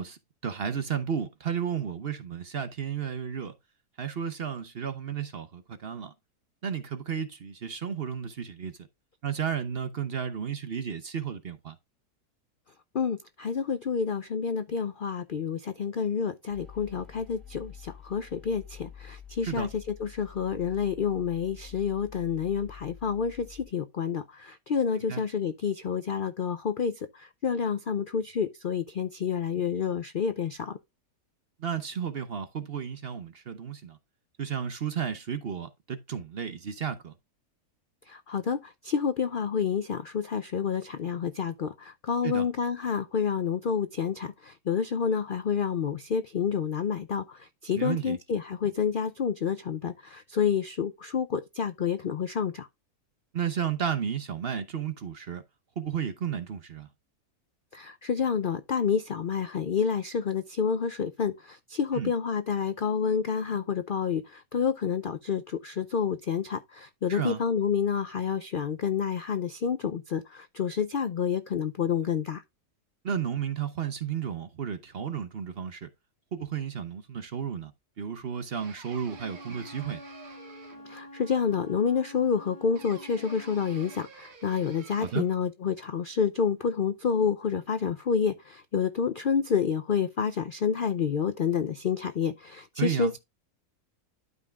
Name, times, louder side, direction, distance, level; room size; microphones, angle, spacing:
voice 1, 0.0-3.5 4.0-6.1 6.6-8.7 9.2-11.8 19.4-19.7 25.1-25.2 31.6-34.0 34.4-37.1 42.2-42.5 47.8-48.2 53.3-55.4 55.8-56.9 61.9-62.1 67.1-67.4 73.0-75.9 76.3-77.7 78.0-80.0 85.0-85.3 92.8-93.1, right 8 dB, 50° right, 0.9 m, -33 dB
voice 2, 12.9-30.8 38.1-52.7 57.7-72.4 80.9-93.2, left 6 dB, 65° left, 0.5 m, -29 dB
sound 1, 16.5-23.7, left 8 dB, ahead, 2.2 m, -48 dB
sound 2, 78.5-81.1 82.7-85.4, right 5 dB, 75° right, 2.2 m, -51 dB
Wind instrument woodwind instrument, 79.0-84.0, equal, 30° left, 0.8 m, -47 dB
12.0 x 5.3 x 2.3 m
omnidirectional pair, 1.6 m